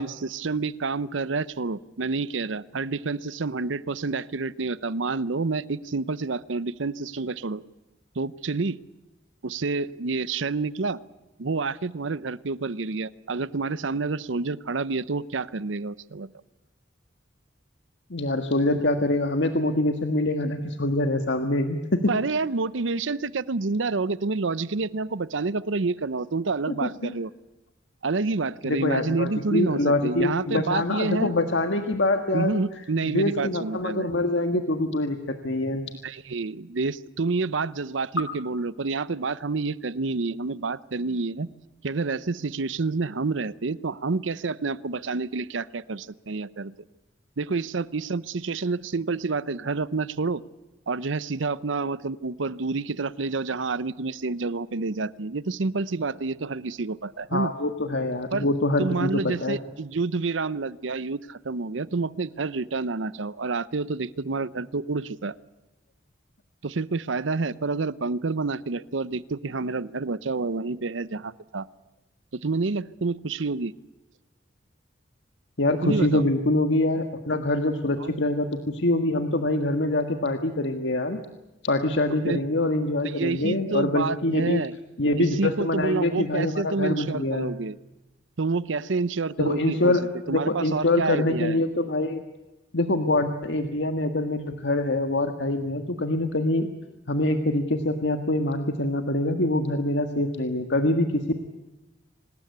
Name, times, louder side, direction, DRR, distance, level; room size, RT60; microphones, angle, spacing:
voice 1, 0.0-7.6 8.2-8.8 9.4-11.0 11.4-16.3 22.1-27.3 28.0-31.3 32.3-34.1 36.0-41.5 41.8-46.7 47.4-50.4 50.9-57.5 58.3-58.4 58.8-65.3 66.6-71.7 72.3-73.7 75.8-76.3 77.9-78.1 82.2-82.4 83.0-84.7 85.2-87.8 88.4-89.9 90.3-91.6, right 3 dB, 90° right, 18 dB, 0.7 m, -28 dB
voice 2, 18.1-22.1 26.7-27.1 28.6-32.6 33.0-35.9 57.3-59.6 75.6-81.2 81.6-84.6 85.0-87.5 89.4-92.2 92.7-96.7 97.1-101.3, left 2 dB, 75° left, 6 dB, 1.6 m, -25 dB
26.0 x 19.5 x 8.2 m, 1.0 s
head